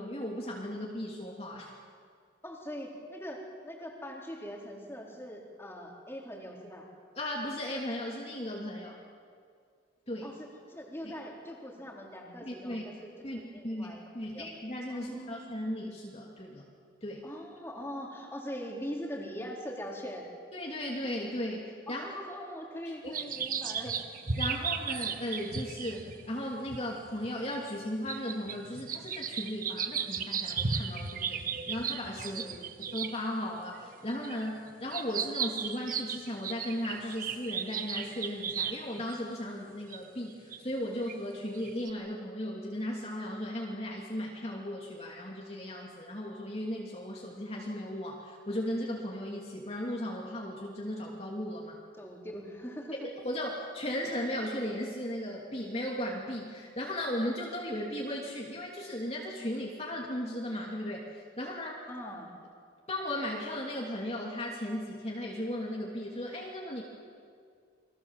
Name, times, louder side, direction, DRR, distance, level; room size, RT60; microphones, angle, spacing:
voice 1, 0.0-1.7 7.2-9.0 10.1-10.3 11.0-11.1 12.4-12.8 13.2-13.4 13.6-16.7 17.0-17.2 20.5-22.1 23.0-23.1 23.8-23.9 24.4-32.4 32.8-51.8 53.2-61.8 62.9-66.8, left 1 dB, 30° left, -2 dB, 2.8 m, -36 dB
voice 2, 2.4-6.9 10.2-13.1 13.5-14.5 14.9-15.4 17.2-20.3 21.9-24.0 32.2-32.8 52.0-53.0 61.9-62.3, equal, 15° left, -1 dB, 3.9 m, -42 dB
sound 1, 23.1-33.2 33.8-39.4 39.9-40.0 40.5-40.6 41.1-41.2 41.5-41.9, right 6 dB, 45° right, 1.3 m, -35 dB
29.0 x 24.0 x 7.4 m, 2.1 s
head